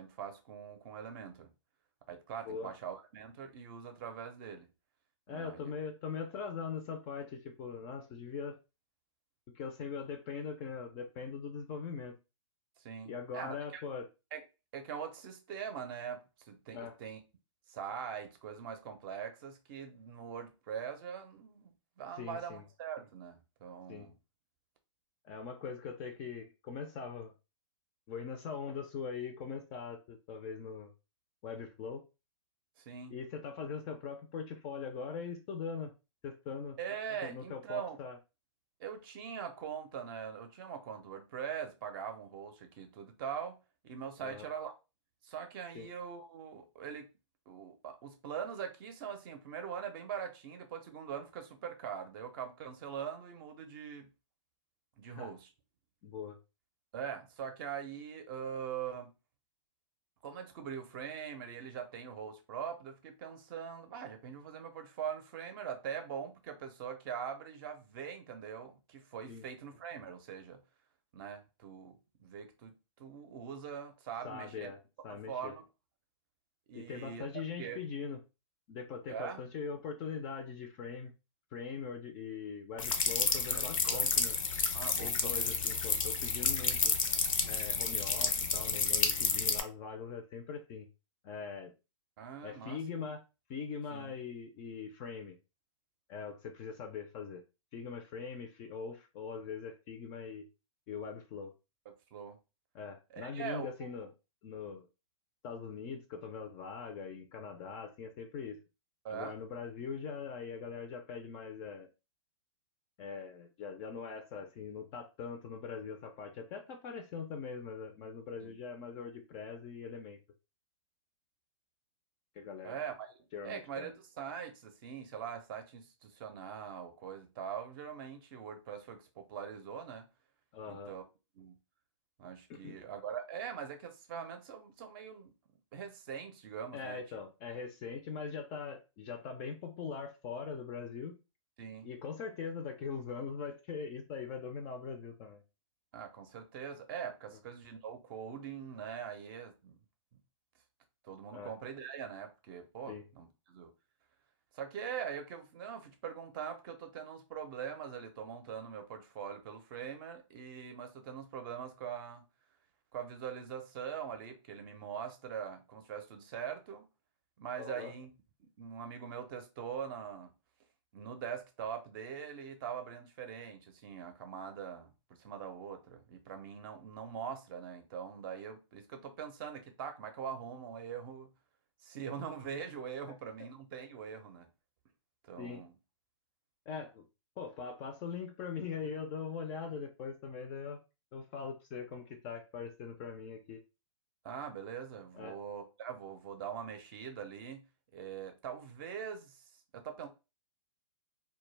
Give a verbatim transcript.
Eu faço com, com o Elementor. Aí, claro, tem que Boa. baixar o Elementor e usa através dele. É, eu tô Aí, meio, tô meio atrasado nessa parte, tipo, nossa, eu devia. Porque eu sempre eu dependo, eu dependo do desenvolvimento. E sim. É, mas é agora, que pô, é, é que é outro sistema, né? Você tem, é, tem sites, coisas mais complexas que no WordPress já não já não sim, vai dar muito sim, certo, né? Então, sim. É uma coisa que eu tenho que começar. Vou vou ir nessa onda sua aí e começar, t- talvez no Webflow. sim. E você tá fazendo seu próprio portfólio agora e estudando, testando É, no teu então, Popstar. eu tinha conta, né? Eu tinha uma conta do WordPress, pagava um host aqui e tudo e tal, e meu site Aham, era lá. Só que aí sim. eu, ele, o- a- os planos aqui são assim, o primeiro ano é bem baratinho, depois do segundo ano fica super caro. Daí eu acabo cancelando e mudo de, de host. Boa. É, só que aí, ah, como eu descobri o Framer e ele já tem o host próprio, eu fiquei pensando, ah, de repente eu vou fazer meu portfólio no Framer, até é bom, porque a pessoa que abre já vê, entendeu? Que foi Sim. feito no Framer, ou seja, né? Tu vê que tu, tu usa, sabe, Sabe, mexer é, na sabe mexer. plataforma E tem e bastante até gente porque. pedindo. Tem, tem É? bastante oportunidade de frame, Framer de- e Webflow, tô vendo bastante, né? Ah, Tem bom. coisa assim, pô, tô pedindo muito. É, home office e tal, no, no LinkedIn lá, as vagas é sempre assim. É, Ah, é massa. Figma, Figma Sim. e, e Frame. É o que você precisa saber fazer. Figma e Frame, fi- ou, ou às vezes é Figma e, e Webflow. Webflow. É, na É, gringa, assim, o. no, no Estados Unidos, que eu tô vendo as vagas, e Canadá, assim, é sempre isso. Agora É? no Brasil, já, aí a galera já pede mais, é, é, já, já não é essa, assim, não tá tanto no Brasil essa parte. Até tá aparecendo também, mas, mas no Brasil Sim. já é mais WordPress e Elementor, que a galera É, mas é que a geralmente maioria quer. dos sites, assim, sei lá, site institucional, coisa e tal, geralmente o WordPress foi o que se popularizou, né? Aham, Então, acho que agora. É, mas é que essas ferramentas são, são meio recentes, digamos, É, né? Tipo, então, é recente, mas já tá, já tá bem popular fora do Brasil. sim. E com certeza daqui a uns anos vai ter, isso aí vai dominar o Brasil também. Ah, com certeza. É, porque essas coisas de no coding, né? Aí é- todo mundo É, compra a ideia, né? Porque, pô, sim. não preciso. Só que é, aí o que eu, não, eu fui te perguntar porque eu tô tendo uns problemas ali, tô montando meu portfólio pelo Framer, e, mas tô tendo uns problemas com a, com a visualização ali, porque ele me mostra como se tivesse tudo certo, mas Aham, aí um amigo meu testou na, no desktop dele e tava abrindo diferente, assim, a camada por cima da outra, e pra mim não, não mostra, né? Então, daí eu, isso que eu tô pensando aqui, tá, como é que eu arrumo um erro se eu não vejo o erro, pra mim não tem o erro, né? sim. Então, É, pô, pa- passa o link pra mim aí, eu dou uma olhada depois também, daí eu, eu falo pra você como que tá aparecendo pra mim aqui. ah, beleza, É, vou, é, vou, vou dar uma mexida ali. É, talvez, eu tô pensando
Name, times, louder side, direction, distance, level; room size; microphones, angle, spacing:
voice 1, 0.0-1.5 2.1-4.7 5.3-5.7 12.8-13.8 14.3-14.4 14.7-17.2 17.7-24.2 32.8-33.2 36.8-38.0 38.8-43.6 43.8-44.7 45.2-47.1 47.5-54.1 55.0-55.5 56.9-59.1 60.2-70.6 71.1-74.7 75.1-75.7 76.7-77.3 77.6-77.8 79.1-79.4 83.5-84.1 84.7-85.5 92.2-92.8 93.9-94.1 101.9-102.4 103.1-103.7 109.0-109.3 118.4-118.6 122.6-123.1 123.4-130.1 130.7-131.1 131.4-131.6 132.2-135.3 135.7-137.0 141.6-141.9 145.9-149.8 151.0-153.7 154.5-162.3 162.9-166.9 167.4-168.1 168.4-170.3 170.9-181.3 181.8-184.5 185.3-185.7 194.2-197.6 197.9-199.4 199.7-200.1, right 8 dB, 40° right, 0.5 m, -42 dB
voice 2, 5.3-8.6 9.5-12.2 13.1-14.1 16.7-17.0 22.2-22.6 23.9-24.1 25.2-27.3 28.1-30.9 31.4-32.0 33.1-35.9 36.2-36.8 37.2-38.2 44.2-44.5 45.7-45.9 55.1-55.3 56.0-56.4 69.3-69.4 74.2-74.8 75.0-75.6 76.7-78.2 78.7-81.1 81.5-84.4 85.0-87.0 87.4-90.9 91.2-91.7 92.4-93.2 93.5-95.4 96.1-97.4 97.7-100.4 100.9-101.5 102.7-104.1 104.4-104.9 105.4-108.6 109.1-111.9 113.0-120.2 122.4-122.8 123.3-123.9 130.5-130.9 132.5-132.8 136.7-141.2 141.8-145.4 147.3-147.4 151.3-151.5 152.9-153.0 167.6-167.9 183.1-183.2 185.4-185.6 186.7-187.0 187.4-190.8 191.1-193.6 195.1-195.4, left 6 dB, 30° left, 0.4 m, -42 dB
sound 1, 82.8-89.6, left 5 dB, 80° left, 0.5 m, -31 dB
2.2 x 2.0 x 3.1 m
hypercardioid pair, 125°, 17 cm